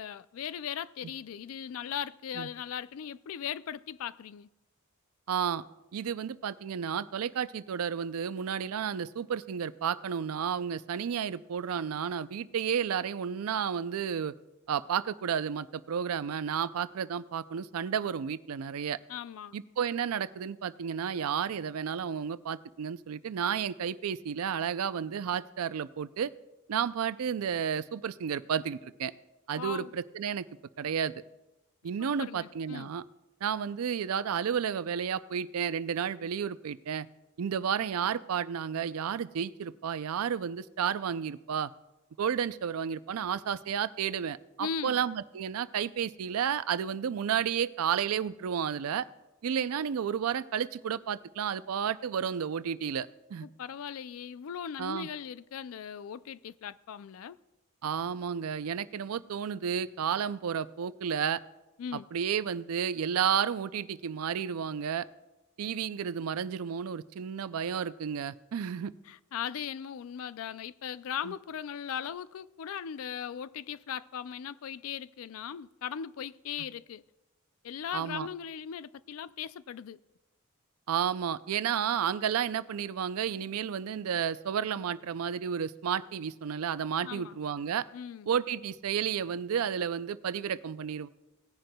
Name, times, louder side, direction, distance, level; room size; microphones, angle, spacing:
voice 1, 0.0-4.5 19.1-19.6 29.6-29.9 32.0-32.9 44.6-45.1 53.4-57.4 61.8-62.1 69.1-77.0 77.6-80.0 87.0-87.4 87.9-88.3, left 8 dB, 70° left, 0.3 m, -38 dB
voice 2, 5.3-5.6 5.9-14.3 14.7-19.0 19.5-26.3 26.7-29.1 29.5-30.5 30.8-31.1 31.8-33.0 33.4-37.1 37.4-41.7 42.2-49.1 49.4-53.5 54.8-55.1 57.8-61.4 62.1-65.1 65.6-68.9 71.3-71.4 77.9-78.3 80.9-87.9 88.3-91.1, right 8 dB, 90° right, 0.4 m, -32 dB
18.0 x 10.5 x 2.2 m
head